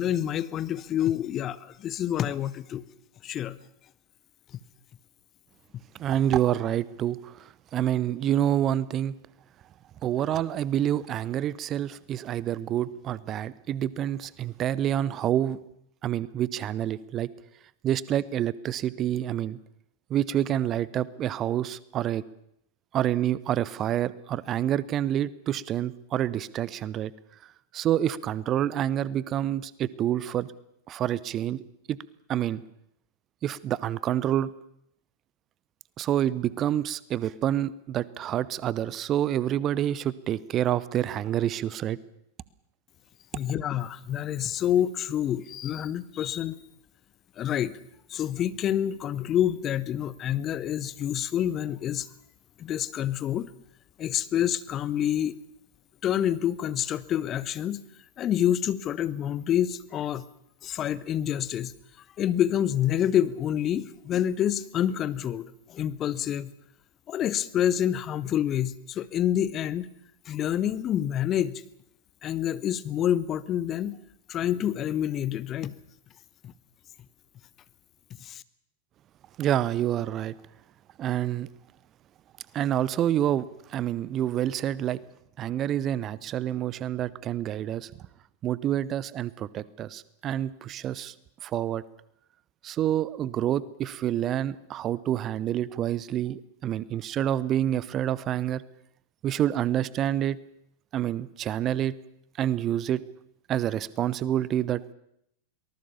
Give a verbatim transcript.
So in my point of view, yeah, this is what I wanted to share. And you are right too. I mean, you know one thing, overall I believe anger itself is either good or bad. It depends entirely on how, I mean, we channel it. Like, just like electricity, I mean, which we can light up a house or a or any or a fire, or anger can lead to strength or a distraction, right? So if controlled anger becomes a tool for for a change, it, I mean, if the uncontrolled, so it becomes a weapon that hurts others. So everybody should take care of their anger issues, right? Yeah, that is so true. You're one hundred percent right. So we can conclude that you know anger is useful when is it is controlled, expressed calmly, turned into constructive actions, and used to protect boundaries or fight injustice. It becomes negative only when it is uncontrolled, impulsive, or expressed in harmful ways. So in the end, learning to manage anger is more important than trying to eliminate it, right? Yeah, you are right. And and also you are, I mean, you well said, like, anger is a natural emotion that can guide us, motivate us and protect us and push us forward. So growth, if we learn how to handle it wisely, I mean, instead of being afraid of anger, we should understand it, I mean, channel it and use it as a responsibility that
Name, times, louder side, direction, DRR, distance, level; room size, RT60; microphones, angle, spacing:
voice 1, 0.0-2.8 3.2-3.6 43.3-46.6 47.4-47.8 48.1-52.1 52.6-53.5 54.0-55.4 56.0-57.8 58.2-60.3 60.6-61.7 62.2-66.5 67.1-69.9 70.3-71.6 72.2-74.0 74.3-75.7 76.4-76.5 78.2-78.4, left 10 dB, 30° left, 17 dB, 1.0 m, -27 dB
voice 2, 5.9-9.1 10.0-15.6 16.0-17.3 17.8-19.6 20.1-22.2 22.9-27.1 27.7-30.5 30.9-31.6 31.9-32.0 32.3-32.6 33.4-34.5 36.0-42.0 79.4-80.3 81.0-81.5 82.5-85.0 85.4-87.9 88.4-91.1 91.4-91.8 92.6-98.6 99.2-100.4 100.9-101.9 102.4-103.0 103.5-104.8, right 11 dB, 30° right, 20 dB, 0.8 m, -27 dB
23.5 x 19.5 x 7.0 m, 0.75 s
figure-of-eight pair, 90°, 0 cm